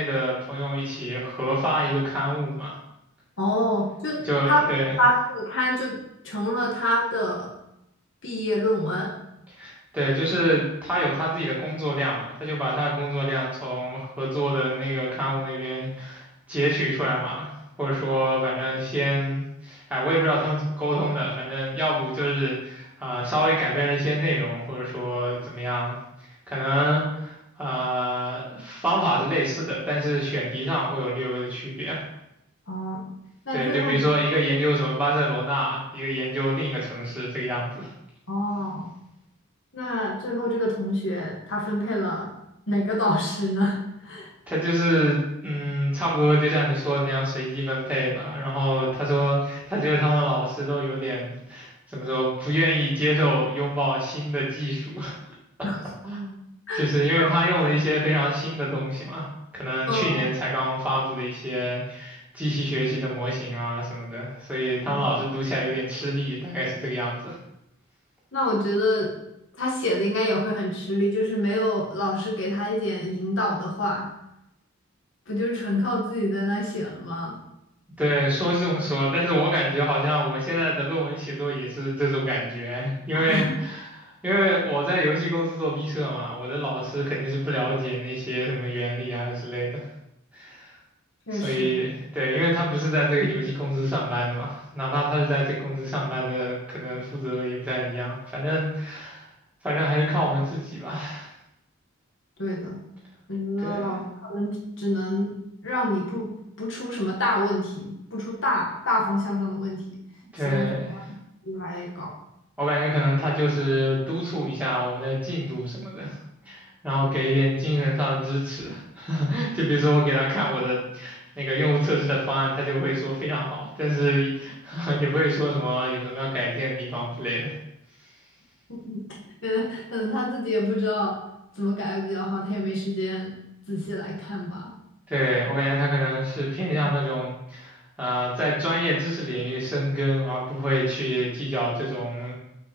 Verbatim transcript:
的朋友一起合发一个刊物嘛，哦，就就他对发这个刊就成了他的毕业论文。对，就是他有他自己的工作量嘛，他就把他的工作量从合作的那个刊物那边截取出来嘛，或者说反正先，哎，我也不知道他们怎么沟通的，反正要不就是啊、呃稍微改变了一些内容，或者说怎么样，可能呃方法是类似的，但是选题上会有略微的区别。哦，那对，就比如最后说一个研究什么巴塞罗那，一个研究另一个城市这个样子。哦，那最后这个同学他分配了哪个导师呢？他就是嗯，差不多就像你说的那样随机分配吧。然后他说，他觉得他们老师都有点怎么说，不愿意接受拥抱新的技术，就是因为他用了一些非常新的东西嘛，可能去年嗯，才刚发布的一些机器学习的模型啊什么的，所以他们老师读起来有点吃力，大概是这个样子。那我觉得他写的应该也会很吃力，就是没有老师给他一点引导的话，不就是纯靠自己在那写了吗？对，说是这么说，但是我感觉好像我现在的论文写作也是这种感觉，因为因为我在游戏公司做毕设嘛，我的老师肯定是不了解那些什么原理啊之类的，所确实，以对，因为他不是在这个游戏公司上班的嘛，哪怕他是在这个公司上班的，可能负责也不太一样，反正反正还是靠我们自己吧。对的，我觉得对，老师可能只能让你不不出什么大问题，不出大大方向上的问题，其他就对，你来搞。我感觉可能他就是督促一下我们的进度什么的，然后给一点精神上的支持。就比如说我给他看我的那个用户测试的方案，他就会说非常好，但是也不会说什么有什么要改进的地方之类的。嗯，可能他自己也不知道怎么改的比较好，他也没时间仔细来看吧。对，我感觉他可能是偏向那种，呃，在专业知识领域深耕，而不会去计较这种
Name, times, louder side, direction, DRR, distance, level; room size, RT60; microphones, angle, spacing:
voice 1, 0.0-2.7 4.2-4.9 9.5-17.5 17.8-25.9 26.5-32.0 33.5-37.9 44.5-55.1 56.0-56.3 56.7-59.3 59.5-67.4 78.0-89.8 90.3-90.8 91.3-99.2 99.6-101.3 103.6-103.9 110.3-111.0 112.6-116.2 116.5-127.5 135.1-142.3, equal, 5° right, -7 dB, 2.3 m, -26 dB
voice 2, 3.4-4.7 5.0-6.0 6.2-7.5 8.2-9.1 32.7-33.0 33.4-34.0 38.3-38.9 39.7-42.3 42.7-43.8 44.0-44.3 55.6-55.8 56.7-56.9 57.2-57.3 59.9-60.2 68.3-69.2 69.6-74.1 75.3-77.4 83.1-83.5 91.3-91.7 102.4-102.8 103.3-104.0 104.3-105.3 105.6-106.3 106.6-109.8 110.4-111.0 111.5-112.1 128.7-129.0 129.4-131.2 131.5-133.3 133.7-134.7, left 1 dB, 60° left, -2 dB, 1.6 m, -26 dB
6.8 x 5.5 x 4.5 m, 0.83 s
head